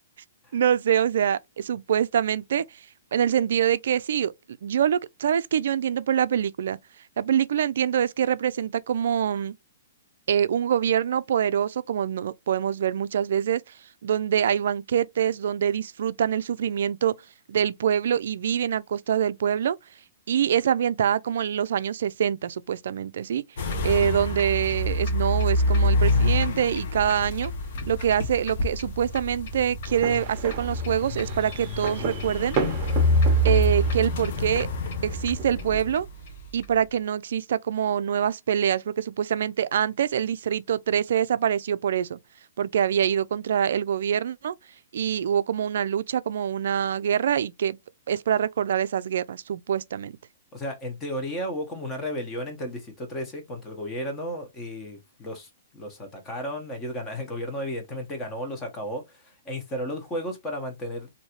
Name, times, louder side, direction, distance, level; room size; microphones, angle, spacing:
voice 1, 0.5-2.6 3.1-4.3 4.6-6.8 7.2-9.6 10.3-13.6 14.0-17.1 17.5-19.8 20.3-23.4 23.8-27.5 27.9-32.6 33.4-34.7 35.0-36.1 36.5-42.2 42.6-44.5 44.9-47.8 48.1-50.1, right 9 dB, 65° right, 0.3 m, -25 dB
sound 1, 23.6-36.4, left 1 dB, 55° left, 0.8 m, -26 dB
sound 2, 29.9-35.8, right 5 dB, 25° right, 0.8 m, -34 dB
voice 2, 50.5-61.1, equal, 15° left, 1.0 m, -34 dB
3.1 x 2.7 x 2.9 m
hypercardioid pair, 155°, 0 cm